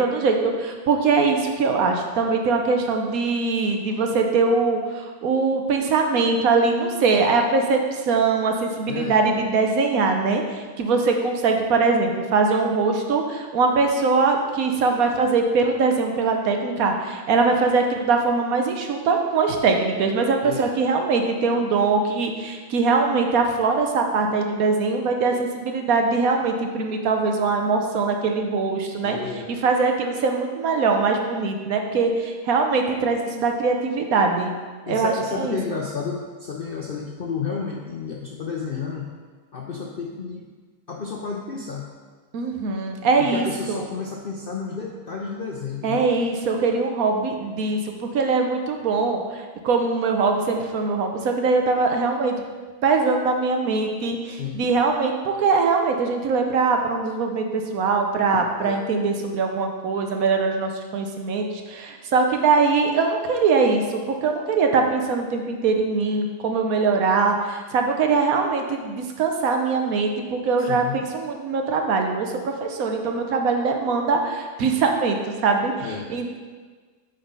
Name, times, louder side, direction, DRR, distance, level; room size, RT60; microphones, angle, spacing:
voice 1, 0.0-29.2 29.5-34.5 34.9-35.6 42.3-43.8 45.8-52.4 52.8-76.4, right 4 dB, 65° right, 3 dB, 1.2 m, -22 dB
voice 2, 8.9-9.2 20.4-20.7 29.0-29.5 34.9-39.1 39.5-40.5 40.9-41.9 43.2-46.1 54.3-54.6 58.3-58.8 70.7-71.0 75.8-76.1, left 5 dB, 60° left, -1 dB, 0.6 m, -31 dB
7.7 x 4.1 x 5.3 m, 1.4 s
omnidirectional pair, 1.7 m